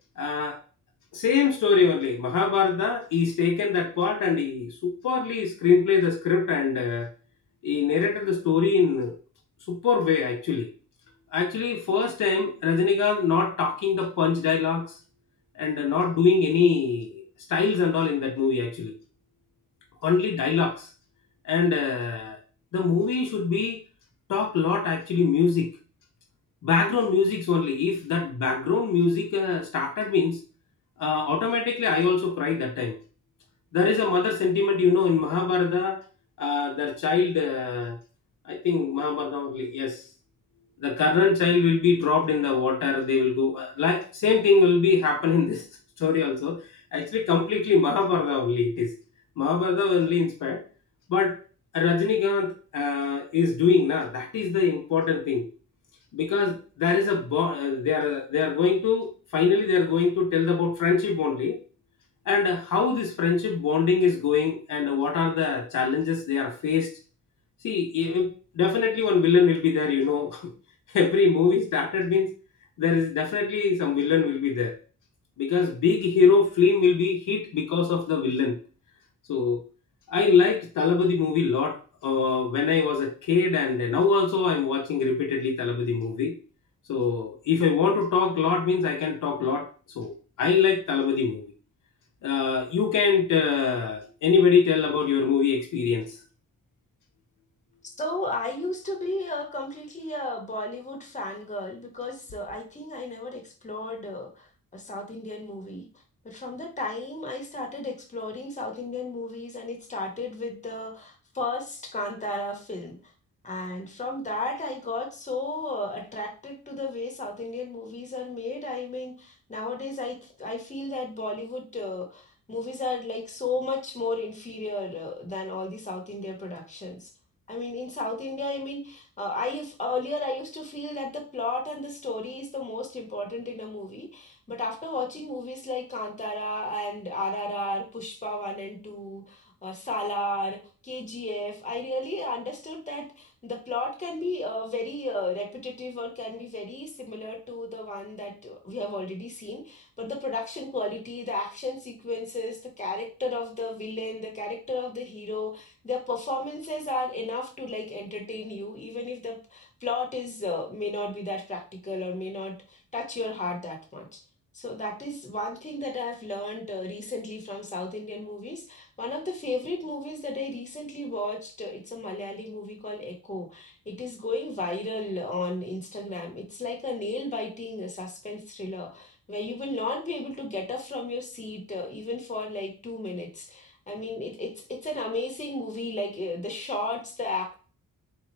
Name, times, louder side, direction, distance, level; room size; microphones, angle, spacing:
voice 1, 0.2-0.6 1.1-7.1 7.6-9.1 9.7-10.7 11.3-15.0 15.6-17.2 17.5-18.9 20.0-20.9 21.4-22.4 22.7-23.8 24.3-25.7 26.6-30.4 31.0-32.9 33.7-36.0 36.4-38.0 38.5-40.0 40.8-45.6 46.0-46.6 46.9-48.9 49.4-50.6 51.1-51.4 51.7-55.4 56.1-61.6 62.3-66.9 67.6-68.3 68.6-70.5 70.9-72.3 72.8-74.7 75.4-78.6 79.3-79.6 80.1-86.3 86.9-89.7 90.0-91.5 92.2-96.2, left 5 dB, 65° left, 0.6 m, -23 dB
voice 2, 97.8-104.4 104.7-105.9 106.2-113.0 113.4-127.1 127.5-164.2 164.5-187.6, left 2 dB, 20° left, 1.1 m, -33 dB
4.0 x 2.3 x 3.1 m
cardioid pair, 80°, 34 cm